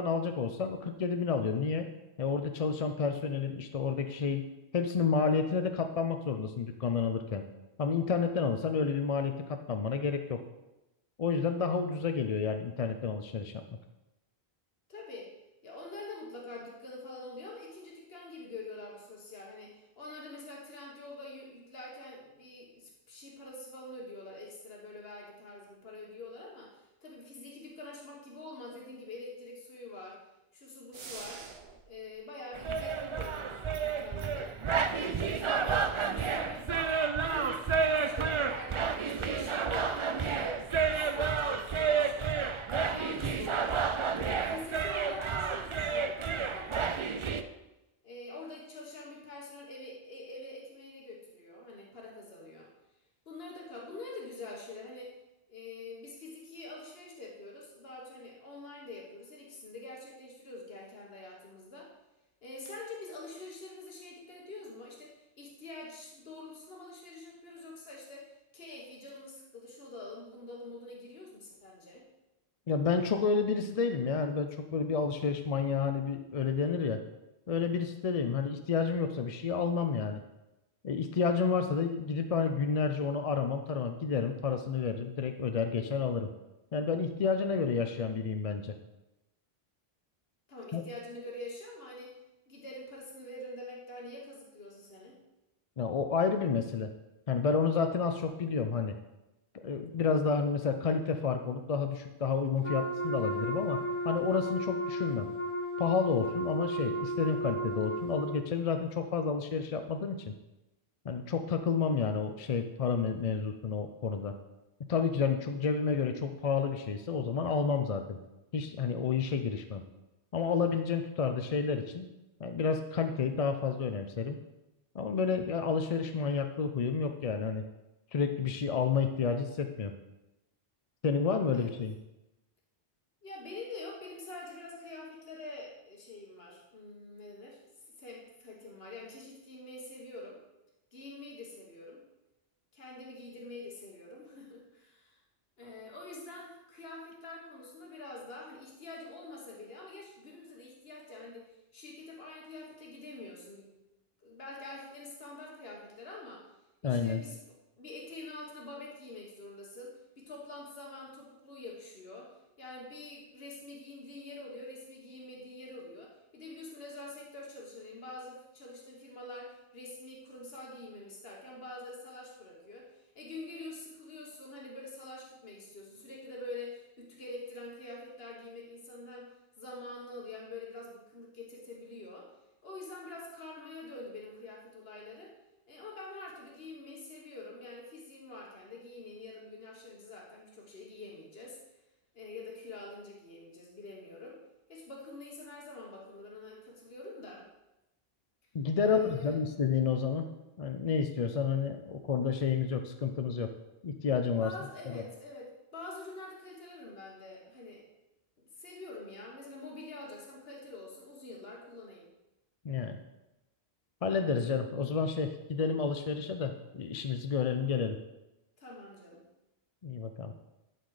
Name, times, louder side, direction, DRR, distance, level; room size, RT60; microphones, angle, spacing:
voice 1, 0.0-1.9 2.2-4.4 4.7-7.4 7.8-10.4 11.2-13.6 72.7-77.0 77.5-80.2 80.8-86.3 86.7-88.7 90.7-90.8 95.8-96.9 97.3-99.0 99.5-105.3 105.8-110.3 111.0-114.4 114.9-118.2 118.5-119.8 120.3-122.1 122.4-124.4 124.9-127.6 128.1-129.9 131.0-132.0 156.8-157.2 198.5-200.3 200.6-203.5 203.8-204.5 204.9-205.0 212.6-213.0 214.0-218.0 219.8-220.3, left 5 dB, 45° left, 7 dB, 0.5 m, -30 dB
voice 2, 14.9-15.3 15.6-30.2 30.5-31.4 31.9-34.5 34.9-40.6 40.9-42.4 42.9-47.5 48.0-52.7 53.2-55.2 55.5-61.9 62.4-72.0 90.5-92.1 92.5-95.1 131.5-131.8 133.2-137.6 138.0-140.4 140.9-142.0 142.7-145.2 145.6-153.7 154.2-156.5 156.8-157.4 157.8-179.3 179.6-182.3 182.6-185.3 185.7-191.6 192.1-194.4 194.7-197.4 198.8-199.4 204.3-207.8 208.4-212.1 218.6-219.2, left 2 dB, 70° left, -2 dB, 1.7 m, -46 dB
sound 1, 30.9-31.9, right 5 dB, 75° right, 1.0 m, -45 dB
sound 2, 32.5-47.4, right 6 dB, 50° right, 0.3 m, -31 dB
Wind instrument woodwind instrument, 102.6-108.4, equal, 30° left, 1.4 m, -34 dB
11.5 x 4.2 x 4.9 m, 0.95 s
omnidirectional pair, 1.1 m